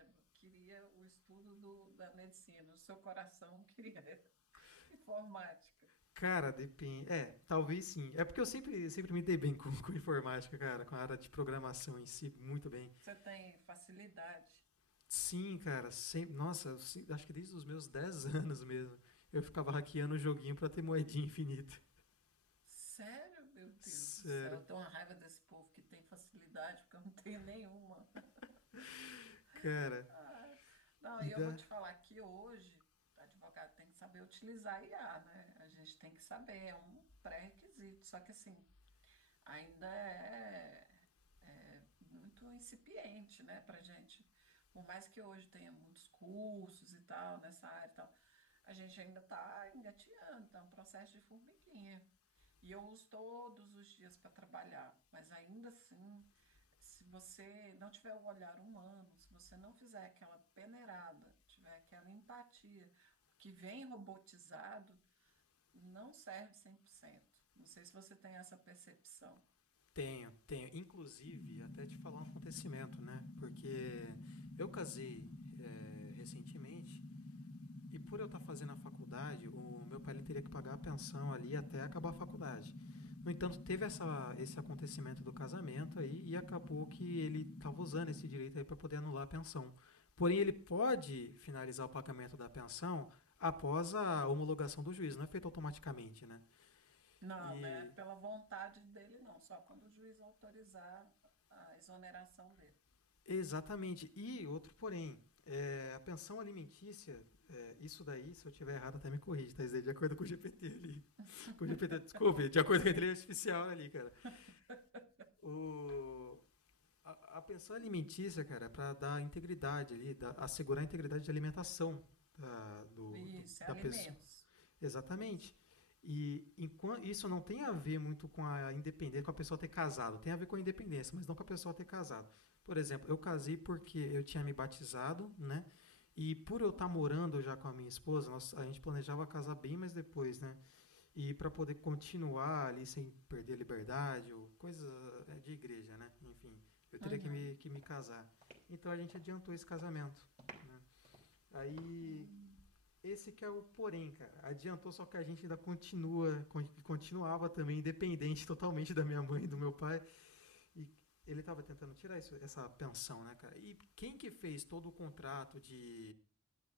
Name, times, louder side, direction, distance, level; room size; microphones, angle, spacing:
voice 1, 0.0-4.2 4.5-5.9 13.0-14.6 22.7-28.4 29.5-32.8 33.2-38.7 39.0-41.1 41.4-52.1 52.4-63.1 63.4-65.3 65.7-67.2 67.6-69.4 97.2-101.1 101.5-102.7 111.2-112.2 114.2-115.3 123.1-124.5 125.1-125.3 136.8-137.1 147.0-147.5 152.0-152.6, right 3 dB, 65° right, 1.5 m, -53 dB
voice 2, 6.2-12.9 15.1-21.8 23.8-24.6 28.7-30.0 31.2-31.6 70.0-75.3 75.6-77.0 77.9-96.7 97.4-97.9 103.3-105.2 105.5-111.0 111.3-114.2 115.4-116.4 117.0-122.0 122.4-123.3 123.8-124.1 124.8-125.5 126.0-146.6 146.9-148.3 148.7-150.2 150.6-150.8 151.5-152.3 153.0-160.9 161.3-166.1, left 3 dB, 75° left, 1.1 m, -42 dB
sound 1, 71.2-88.4, left 2 dB, 35° left, 1.2 m, -51 dB
sound 2, 147.2-147.4 147.7-149.4 149.7-150.0 150.4-152.2, right 2 dB, 35° right, 2.9 m, -60 dB
20.5 x 12.0 x 2.5 m
head